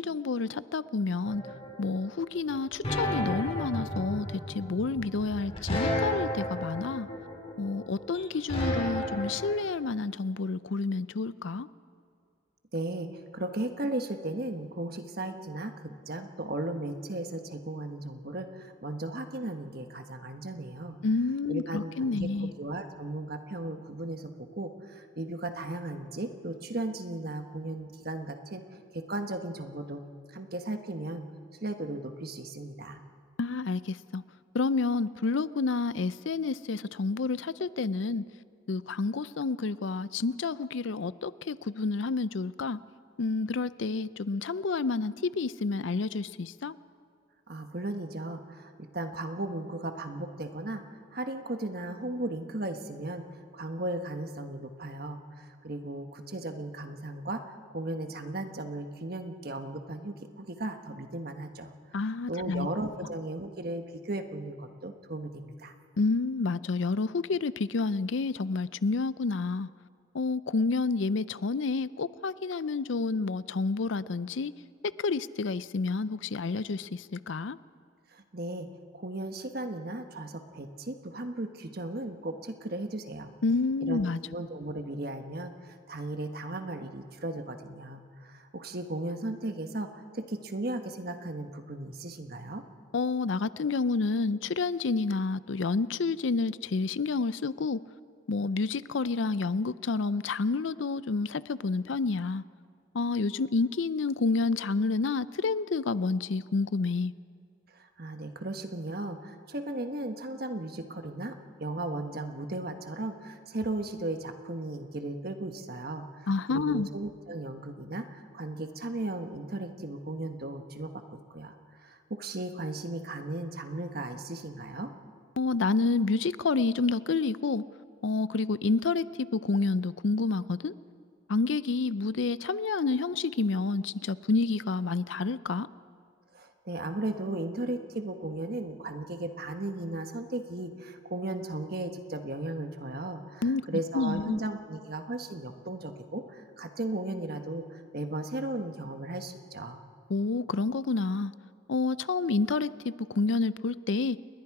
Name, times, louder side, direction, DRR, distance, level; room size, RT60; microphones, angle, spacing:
voice 1, 0.0-1.4 1.8-7.1 7.6-11.7 21.0-22.5 33.4-34.2 34.5-38.2 38.7-42.8 43.2-46.7 61.9-62.7 66.0-69.7 70.1-74.5 75.0-77.6 83.4-84.2 92.9-97.8 98.3-102.4 102.9-107.1 116.3-116.9 125.4-127.6 128.0-130.7 131.3-135.7 143.4-143.6 143.9-144.4 150.1-151.3 151.7-154.2, left 4 dB, 75° left, 17 dB, 0.5 m, -29 dB
sound 1, 1.3-9.5, left 1 dB, 30° left, 4.2 m, -32 dB
voice 2, 12.7-21.0 21.5-28.6 28.9-30.0 30.3-31.3 31.6-33.0 47.5-50.8 51.1-53.2 53.5-57.4 57.7-61.7 62.3-65.7 78.1-83.3 83.8-92.6 107.8-121.5 121.8-124.9 136.3-149.8, right 2 dB, 50° right, 6 dB, 1.3 m, -36 dB
29.5 x 21.0 x 4.8 m, 2.3 s
head